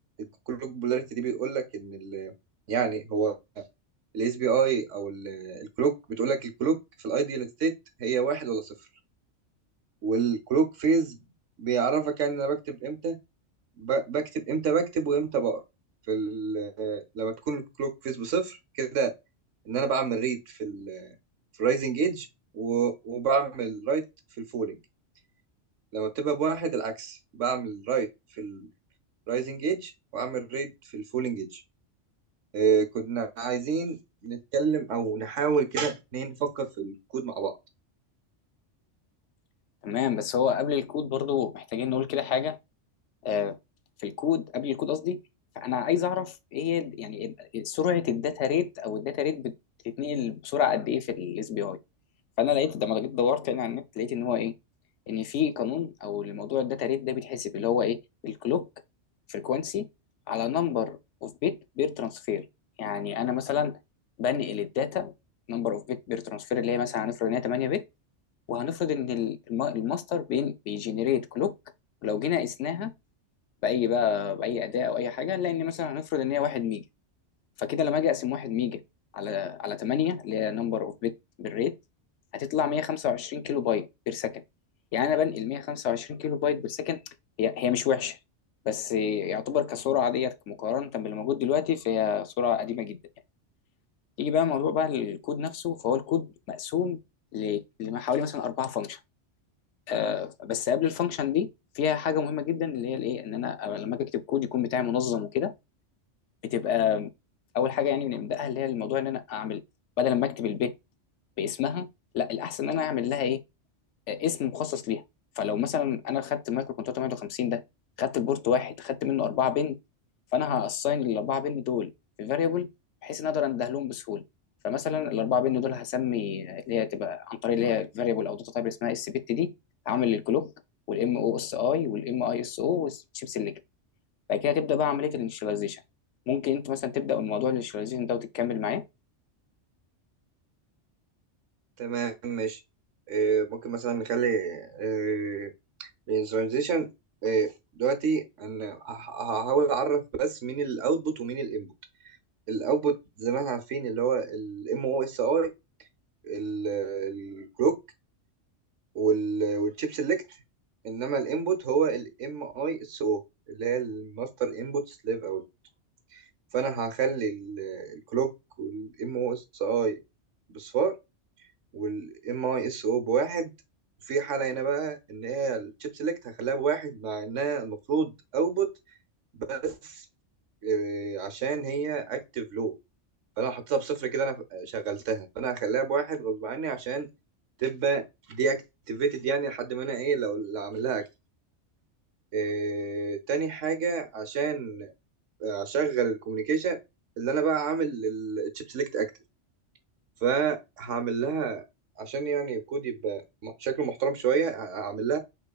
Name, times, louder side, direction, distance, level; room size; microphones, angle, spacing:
voice 1, 0.2-2.3 2.7-3.6 4.1-8.7 10.0-11.2 11.6-13.2 13.8-15.6 16.1-19.1 19.6-21.1 21.6-22.3 22.5-24.0 24.4-24.8 25.9-28.1 28.3-28.7 29.3-31.6 32.5-37.6 141.8-142.6 143.1-145.5 145.8-146.9 147.2-151.7 152.5-155.5 156.2-157.8 158.9-160.2 160.8-163.2 163.5-165.4 166.1-166.2 166.5-168.3 168.6-170.0 170.5-170.9 171.7-173.5 174.1-178.7 179.3-180.1 180.6-182.7 183.4-187.1 187.6-188.0 188.3-188.6 188.9-191.0 192.3-194.9 195.4-196.8 197.2-199.1 200.2-201.6 202.0-205.2, right 6 dB, 90° right, 1.3 m, -28 dB
voice 2, 39.8-42.6 43.2-43.6 44.0-45.2 45.6-49.5 49.8-51.8 52.4-54.5 55.1-58.0 58.2-58.7 59.3-59.9 60.3-62.5 62.8-63.8 64.2-65.1 65.5-67.8 68.5-71.5 72.0-72.9 73.6-76.8 77.6-78.8 79.1-81.1 81.4-81.7 82.3-84.4 84.9-87.0 87.4-88.2 88.7-93.0 94.2-97.0 97.3-99.0 99.9-101.5 101.8-105.5 106.4-107.1 107.5-109.6 110.0-110.7 111.4-111.9 112.1-113.4 114.1-115.0 115.4-117.6 118.0-119.8 120.3-121.9 122.2-122.7 123.0-124.2 124.6-129.5 129.9-130.5 130.9-133.5 134.3-135.8 136.3-138.8, left 8 dB, 75° left, 0.9 m, -28 dB
5.6 x 3.8 x 2.3 m
omnidirectional pair, 1.2 m